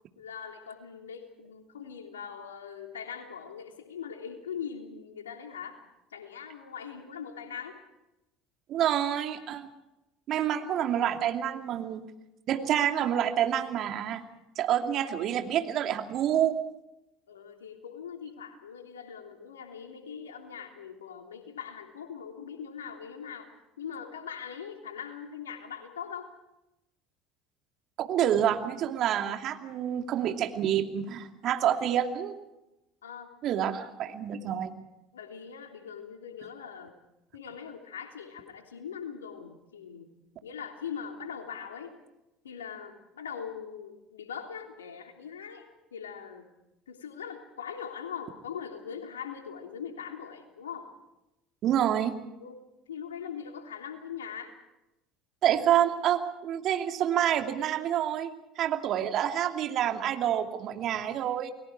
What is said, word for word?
là lại còn đấy không nhìn vào uh, tài năng của nghệ sĩ mà lại cứ nhìn người ta đấy hả? Chẳng nhẽ ngoại hình cũng là một tài năng? Rồi, à, may mắn cũng là một loại tài năng, mà đẹp trai cũng là một loại tài năng mà. Trời ơi, nghe thử đi là biết, nữa lại học gu. Ừ, thì cũng thi thoảng người đi ra đường cũng nghe thấy mấy cái âm nhạc của mấy cái bạn Hàn Quốc mà không biết nhóm nào với nhóm nào. Nhưng mà các bạn ấy khả năng cái nhạc các bạn ấy tốt không? Cũng được, nói chung là hát không bị chạy nhịp, hát rõ tiếng. Ờ, được, vậy được rồi. Bởi vì bình thường tôi nhớ là cái nhóm ấy còn khá trẻ, phải đã chín năm rồi, thì nghĩa là khi mà bắt đầu vào ấy thì là bắt đầu debug nhá, để đi hát ấy, thì là thực sự rất là quá nhỏ đúng không? Có người còn dưới hai mươi tuổi, dưới mười tám tuổi đúng không? Đúng rồi. Thì lúc đấy làm gì nó có khả năng cái nhạc? Vậy không? Ơ, à, thế Xuân Mai ở Việt Nam ấy thôi, hai ba tuổi đã hát đi làm idol của mọi nhà ấy thôi.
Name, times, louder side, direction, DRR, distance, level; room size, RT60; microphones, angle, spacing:
voice 1, 0.2-5.8 6.1-7.8 17.3-23.5 23.8-26.3 33.0-33.3 33.6-33.8 35.1-37.0 37.3-40.1 40.4-42.0 42.4-46.5 46.9-50.9 52.4-52.6 52.9-54.5, left 7 dB, 85° left, 3 dB, 3.3 m, -41 dB
voice 2, 8.7-9.7 10.3-12.0 12.5-14.2 14.6-16.6 28.0-32.4 33.4-34.7 51.6-52.1 55.4-61.5, right 10 dB, 55° right, 5 dB, 2.6 m, -28 dB
30.0 x 21.5 x 4.7 m, 0.91 s
hypercardioid pair, 70°, 0 cm